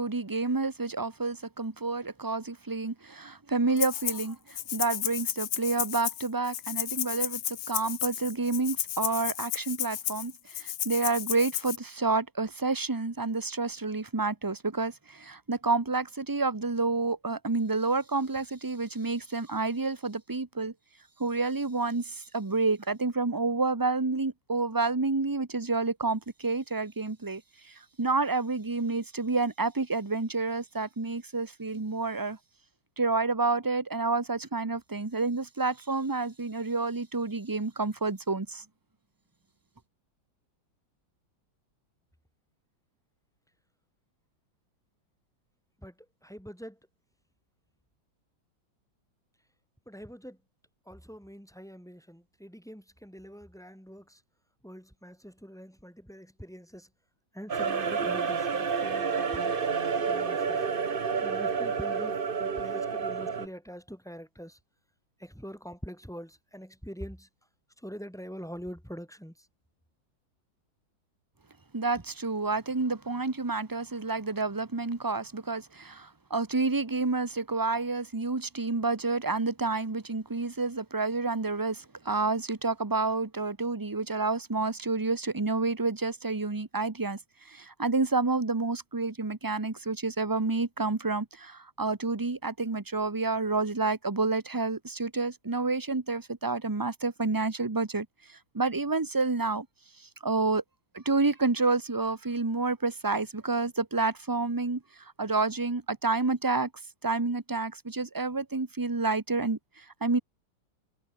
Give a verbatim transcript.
two D gamers, which offers a comfort, a cozy feeling, familiar feeling that brings the player back to back. And I think whether it's a calm puzzle gamings or action platforms, they are great for the short uh, sessions, and the stress relief matters because the complexity of the low, uh, I mean the lower complexity, which makes them ideal for the people who really wants a break. I think from overwhelming, overwhelmingly, which is really complicated gameplay. Not every game needs to be an epic adventurous that makes us feel more uh, teroid about it and all such kind of things. I think this platform has been a really two D game comfort zones. But high budget, but high budget also means high ambition. three D games can deliver grand works, worlds, massive storylines, multiplayer experiences, and cinematic universes that feel like a paid animations. The investment pays off when players get emotionally attached to characters, explore complex worlds, and experience story that rival Hollywood productions. That's true. I think the point you matters is like the development cost because a three D gamers requires huge team budget and the time, which increases the pressure and the risk. As you talk about uh, two D, which allows small studios to innovate with just their unique ideas. I think some of the most creative mechanics which is ever made come from uh, two D. I think Metrovia, roguelike, a bullet hell shooters, innovation thrives without a massive financial budget. But even still now, Oh, two D controls uh, feel more precise because the platforming, uh, dodging, a time attacks, timing attacks, which is everything feel lighter and I mean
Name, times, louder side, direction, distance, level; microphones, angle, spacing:
voice 1, 0.0-20.7 21.2-32.4 33.0-38.6 71.7-87.2 87.4-99.7 100.2-100.6 100.9-106.7 107.0-110.2, right 3 dB, 20° right, 0.6 m, -29 dB
Rattle (instrument), 3.8-4.3 4.6-11.8, left 12 dB, 75° left, 1.7 m, -33 dB
voice 2, 46.2-46.8 49.9-50.4 50.9-54.2 54.6-56.9 57.3-59.6 60.1-60.6 61.2-64.6 65.2-67.3 67.8-69.3, equal, ahead, 5.0 m, -44 dB
sound 1, 57.5-63.5, right 5 dB, 35° right, 1.1 m, -29 dB
omnidirectional pair, 2.1 m